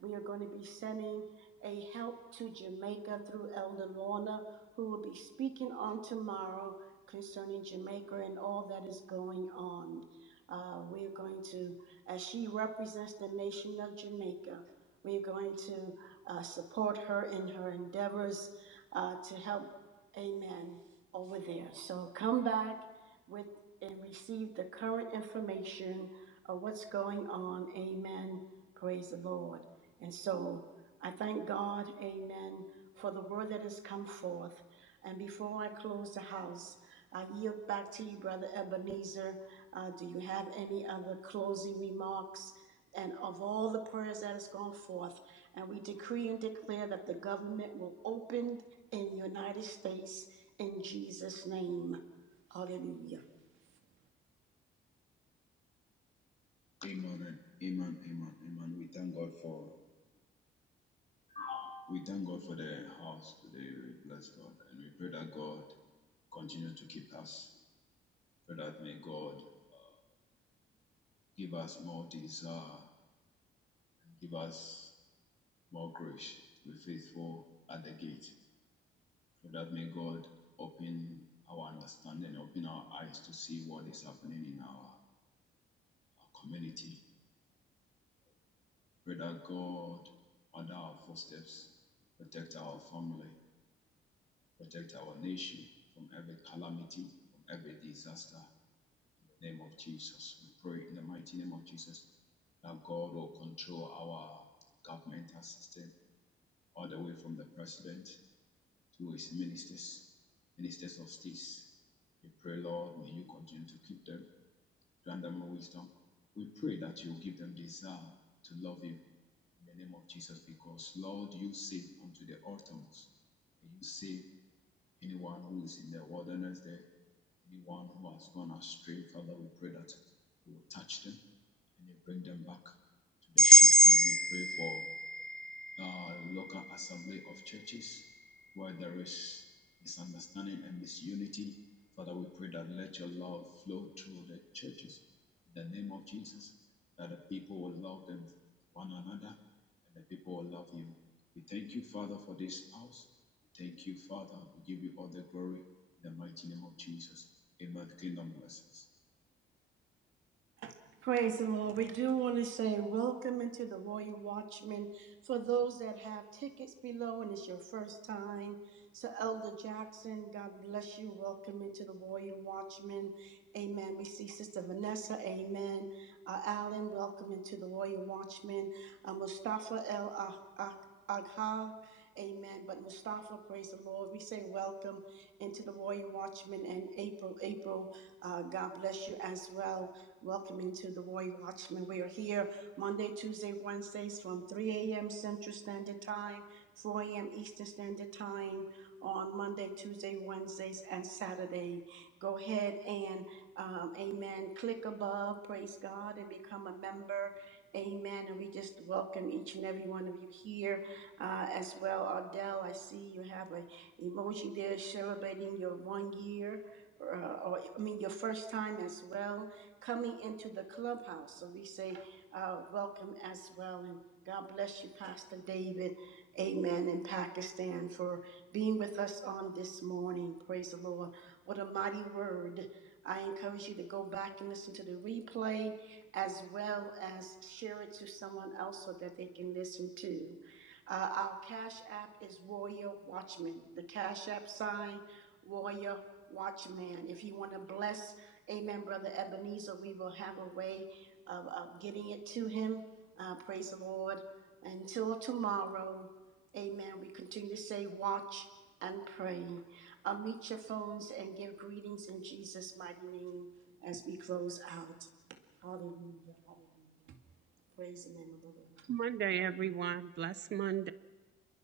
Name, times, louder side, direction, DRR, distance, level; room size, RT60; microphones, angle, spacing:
voice 1, 0.0-4.4 4.8-6.7 7.1-14.6 15.0-19.7 20.1-20.8 21.1-22.8 23.3-23.5 23.8-28.4 28.8-29.6 30.0-30.6 31.0-32.6 33.0-34.5 34.8-42.5 42.9-48.6 48.9-50.3 50.6-52.0 52.5-53.2 160.6-160.8 161.0-180.8 181.1-224.0 224.3-232.7 233.0-246.0 246.3-252.9 253.2-254.2 254.6-256.1 256.5-258.5 258.8-263.5 263.8-264.9 265.6-267.2 267.8-268.9, right 7 dB, 80° right, 5 dB, 2.1 m, -40 dB
voice 2, 56.8-59.8 61.3-65.7 66.3-67.5 68.5-70.0 71.4-72.9 74.0-74.9 75.7-78.3 79.4-80.3 80.6-85.0 86.2-87.0 89.1-90.2 90.5-91.7 92.2-93.3 94.6-95.7 96.0-98.5 99.4-102.0 102.6-104.5 104.8-105.9 106.7-108.2 109.0-110.0 110.6-111.7 112.2-114.3 115.0-115.9 116.3-118.1 118.4-119.0 119.6-123.1 123.6-124.3 125.0-126.9 127.4-130.0 130.5-131.2 131.8-132.8 133.3-134.9 135.8-138.0 138.5-139.4 139.8-141.5 142.0-145.0 145.5-146.5 147.0-148.3 148.7-149.4 149.9-151.0 151.4-153.1 153.5-155.6 156.0-157.3 157.6-158.9 269.5-269.7, left 4 dB, 35° left, 1 dB, 2.4 m, -45 dB
sound 1, 133.4-137.4, equal, 5° left, 1.0 m, -25 dB
voice 3, 268.9-270.9, right 10 dB, 60° right, 16 dB, 0.9 m, -35 dB
27.5 x 22.0 x 6.1 m, 1.2 s
cardioid pair, 90°, 20 cm